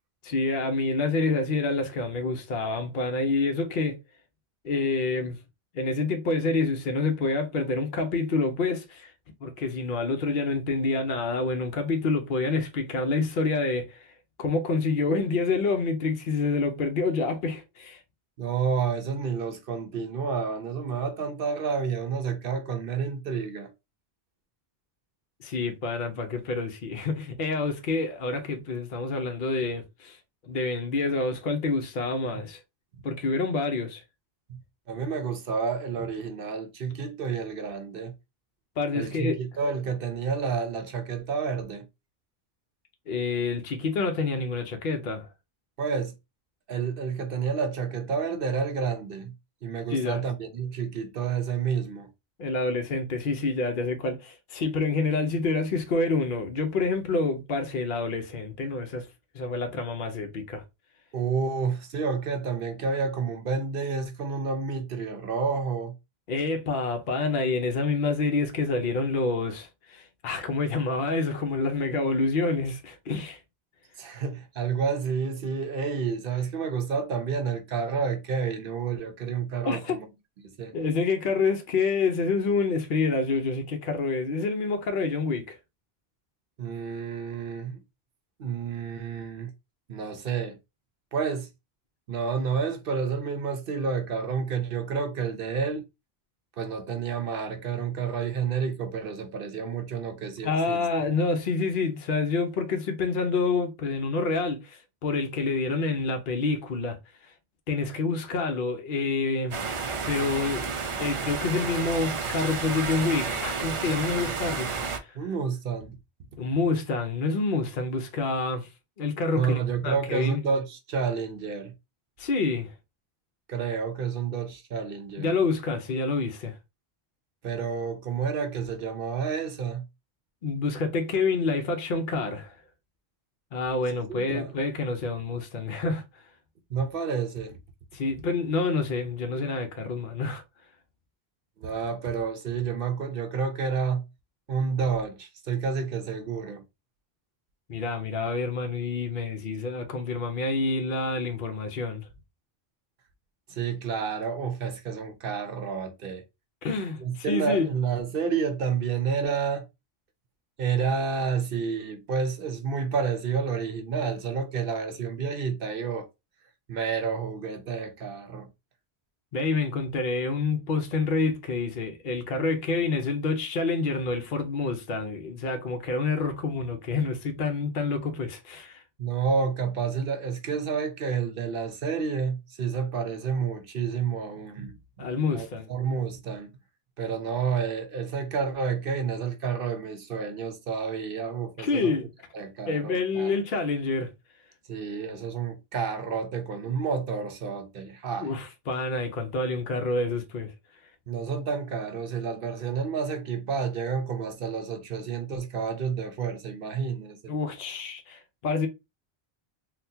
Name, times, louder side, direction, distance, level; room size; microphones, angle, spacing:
voice 1, 0.2-4.0 4.6-5.4 5.7-9.1 9.4-14.0 14.4-18.0 25.4-30.2 30.5-32.6 33.0-34.0 38.8-39.4 43.1-45.3 49.9-50.2 52.4-59.0 59.3-60.6 66.3-73.4 79.7-80.0 80.7-85.6 100.4-107.0 107.7-109.6 110.0-110.7 111.0-115.0 116.4-118.7 119.0-120.5 122.2-122.7 125.2-126.5 130.4-132.5 133.5-136.0 137.9-140.4 147.7-152.1 156.6-157.7 169.3-178.8 185.0-185.7 191.6-192.1 192.7-194.1 198.2-200.5 207.3-208.7, left 3 dB, 60° left, 0.8 m, -27 dB
voice 2, 18.4-23.7 34.5-34.6 34.9-38.1 38.9-41.8 45.8-46.1 46.7-49.3 49.6-52.1 61.1-65.9 74.0-80.1 80.4-80.7 86.6-87.8 88.4-89.5 89.9-90.6 91.1-91.5 92.1-95.8 96.6-100.8 115.1-116.0 119.4-121.7 123.5-125.3 127.4-129.9 134.1-134.5 136.7-137.6 141.6-144.0 144.5-146.6 153.5-156.2 157.0-159.6 160.6-166.1 166.7-168.5 179.0-186.5 187.0-192.0 192.3-193.4 194.7-198.3 201.1-207.3, right 6 dB, 65° right, 0.8 m, -30 dB
sound 1, 109.5-115.0, right 5 dB, 45° right, 0.4 m, -31 dB
4.0 x 2.2 x 2.7 m
omnidirectional pair, 1.1 m